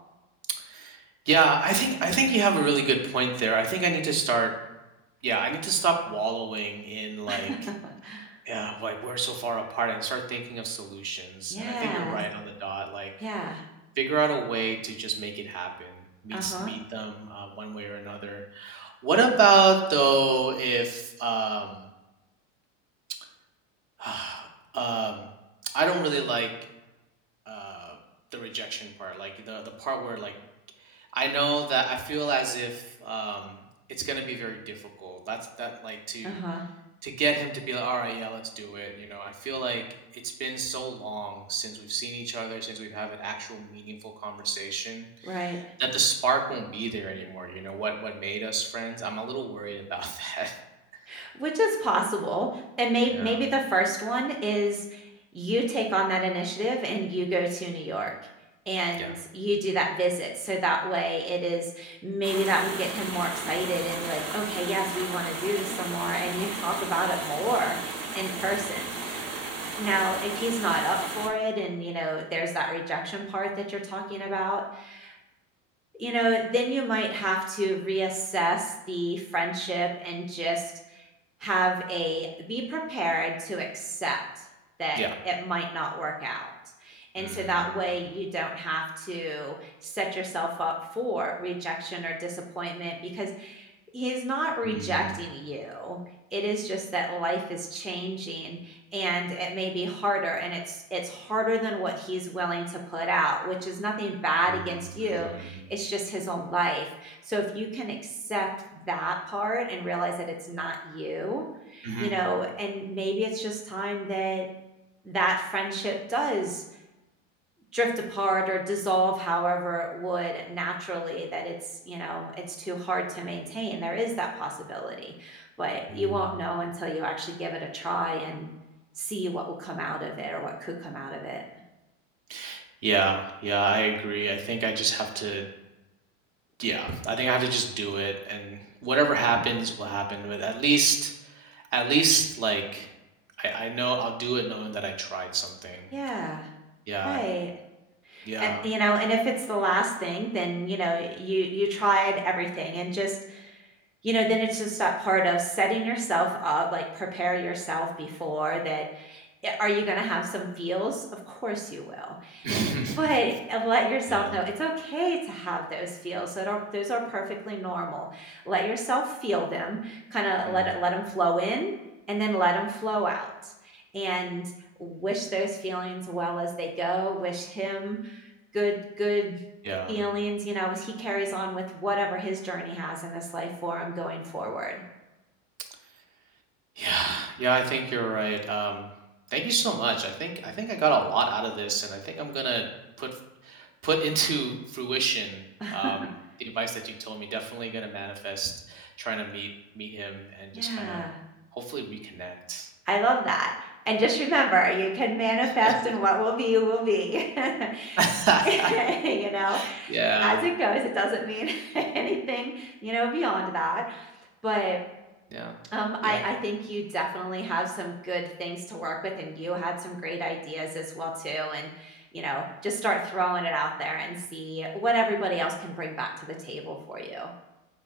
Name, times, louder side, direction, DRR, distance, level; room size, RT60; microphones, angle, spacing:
voice 1, 0.6-4.5 5.2-7.7 8.5-13.1 13.5-13.6 14.0-21.8 24.0-24.5 24.7-25.2 25.7-26.5 27.5-28.0 28.3-30.3 30.8-33.5 34.0-36.4 37.0-39.8 40.1-50.6 50.9-51.0 53.2-53.4 59.0-59.1 85.0-85.1 87.2-87.8 94.6-95.1 104.9-105.6 111.8-112.1 125.9-126.2 132.3-135.4 136.6-142.9 143.4-145.9 146.9-147.2 148.2-148.6 162.4-163.0 164.1-164.4 170.5-170.6 179.6-180.0 186.8-188.9 189.3-192.7 193.0-193.1 193.4-195.4 195.7-196.1 196.4-199.5 199.7-201.1 201.5-202.7 205.4-205.7 208.0-208.7 209.5-210.4 215.3-215.6 216.0-216.2, right 5 dB, 55° right, 3 dB, 0.9 m, -28 dB
voice 2, 7.8-8.3 11.5-12.2 13.2-13.6 16.3-16.7 36.2-36.6 45.3-45.6 51.1-55.1 55.3-58.1 58.7-69.3 69.8-75.2 76.0-80.6 80.9-81.1 81.4-84.5 84.8-86.5 86.8-96.0 96.3-108.5 108.7-111.4 111.7-114.5 115.0-116.6 117.7-121.5 121.9-128.5 129.0-131.4 145.9-146.5 147.0-147.5 148.1-153.6 154.0-162.5 163.0-171.7 172.1-174.5 174.8-178.3 178.5-179.4 179.9-184.8 195.6-195.9 200.5-201.2 202.9-208.0 208.4-214.1 214.4-214.8 215.7-227.3, right 1 dB, ahead, -1 dB, 0.3 m, -29 dB
sound 1, 62.2-71.3, right 3 dB, 75° right, 1.1 m, -34 dB
4.5 x 3.9 x 2.4 m, 0.99 s
hypercardioid pair, 105°, 37 cm